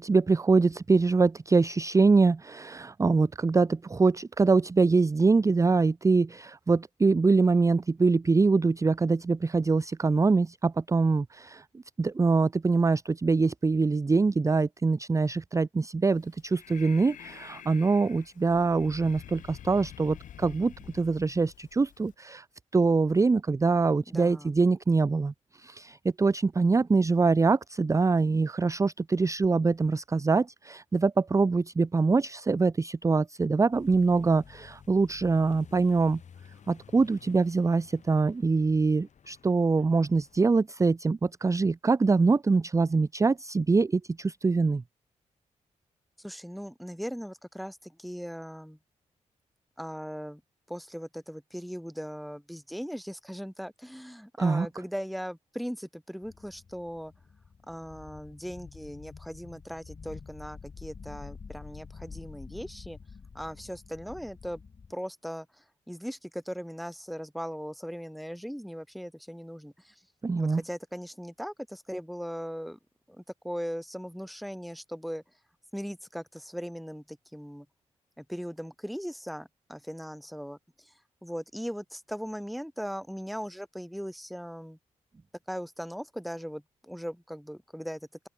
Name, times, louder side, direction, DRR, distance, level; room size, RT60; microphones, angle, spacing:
voice 1, 0.0-11.6 12.0-22.4 22.7-36.2 36.7-44.8 54.4-54.7 70.2-70.6, right 4 dB, 25° right, 0.5 m, -24 dB
Breathing, 16.2-22.1, left 10 dB, 85° left, 1.7 m, -48 dB
voice 2, 24.1-24.6 46.2-48.8 49.8-50.4 50.7-57.1 57.7-63.0 63.3-64.6 64.9-70.0 70.4-72.8 73.1-75.2 75.7-77.7 78.2-80.9 81.2-84.8 85.5-88.3, equal, ahead, 1.5 m, -39 dB
Accelerating revving vroom, 33.7-40.6, left 7 dB, 65° left, 7.1 m, -53 dB
sound 1, 56.2-64.9, left 5 dB, 50° left, 7.5 m, -48 dB
open air
cardioid pair, 60°, 13 cm